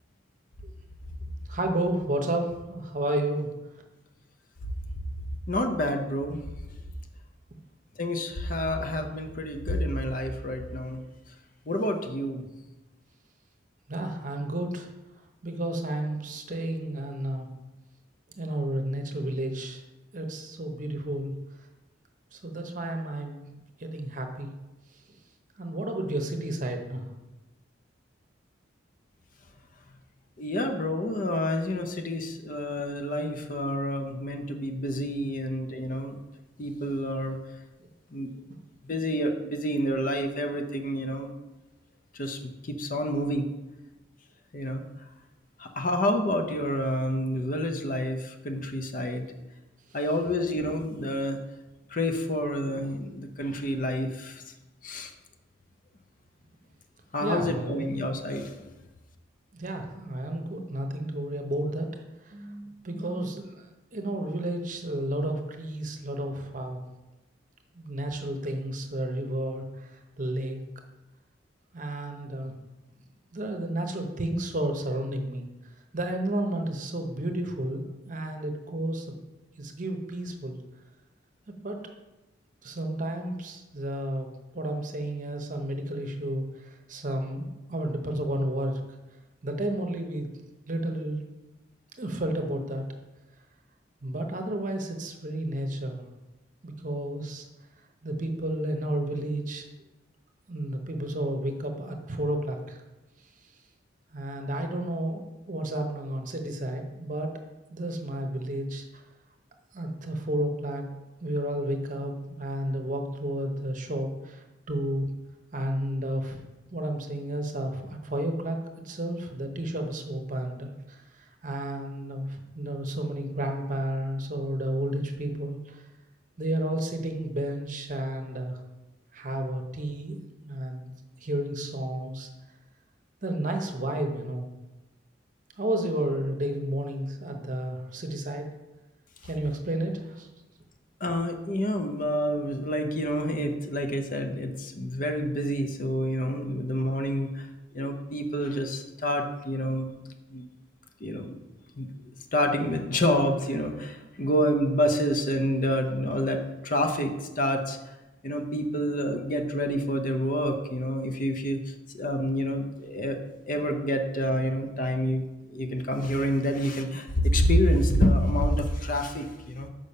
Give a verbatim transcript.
Hi, bro. What's up? How are you? Not bad, bro. Things ha- have been pretty good in my life right now. What about you? Yeah, I'm good because I'm staying in, uh, in our natural village. It's so beautiful. So that's why I'm, I'm getting happy. And what about your city side? Uh, Yeah, bro. Uh, as you know, cities' uh, life are uh, meant to be busy, and you know, people are mm, busy, busy in their life. Everything, you know, just keeps on moving. You know, H- how about your um, village life, countryside? I always, you know, uh, crave for the, the country life. How- How's it yeah, going your side? yeah, I am good. Nothing to worry about that because in our village, a lot of trees, lot of uh, natural things, uh, river, lake, and uh, the, the natural things are surrounding me. The environment is so beautiful and it goes it's give peaceful. But sometimes the what I'm saying is some medical issue, some or it depends upon work. The time only we little felt about that. But otherwise it's very nature because the people in our village, the people so wake up at four o'clock, and I don't know what's happening on city side, but this is my village. At the four o'clock, we all wake up and walk through the shop to, and uh, f- what I'm saying is, uh, f- at five o'clock itself, the tea shop is opened, and uh, there were so many grandparents or the old age people. They are all sitting bench and uh, have a tea and hearing songs. The nice vibe, you know. How was your daily mornings at the city side? Can you explain it? Uh, yeah, uh, like you know, it like I said, it's very busy. So you know, the morning, you know, people just start, you know, you know, starting with jobs, you know, going buses and uh, all that traffic starts. You know, people uh, get ready for their work. You know, if you if you um, you know e- ever get uh, you know time, you you can come here and then you can experience the amount of traffic. You know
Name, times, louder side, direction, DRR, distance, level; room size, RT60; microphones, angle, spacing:
voice 1, 1.5-3.5 13.9-14.9 15.4-17.5 18.4-19.8 20.1-21.3 22.3-23.4 23.8-24.5 25.6-27.1 36.0-36.1 57.2-58.1 59.5-61.9 62.3-63.5 63.9-66.8 67.7-70.6 71.7-72.5 73.3-75.5 75.9-79.1 79.6-80.5 81.5-81.8 82.6-84.3 84.5-88.8 89.4-90.3 90.7-91.2 92.0-92.8 94.0-96.1 96.6-97.5 98.0-99.6 100.5-102.8 104.1-107.3 107.7-109.0 109.7-110.8 111.2-115.1 115.5-116.4 116.7-118.6 118.8-121.0 121.4-125.8 126.4-128.6 129.1-130.8 131.2-132.3 133.2-134.5 135.6-138.5 139.2-140.3, right 1 dB, 40° right, 4 dB, 0.9 m, -31 dB
voice 2, 5.5-6.4 8.0-11.0 11.7-12.5 30.4-36.2 36.6-37.4 38.1-38.3 38.9-41.3 42.1-43.5 44.5-44.8 45.6-49.2 49.9-51.4 51.9-54.4 54.8-55.1 57.1-58.6 141.0-147.5 147.7-150.0 150.3-150.5 151.0-151.4 151.8-151.9 152.3-157.8 158.2-163.2 163.5-165.2 165.5-169.7, equal, 45° left, 5 dB, 0.7 m, -28 dB
6.9 x 5.2 x 5.5 m, 1.1 s
head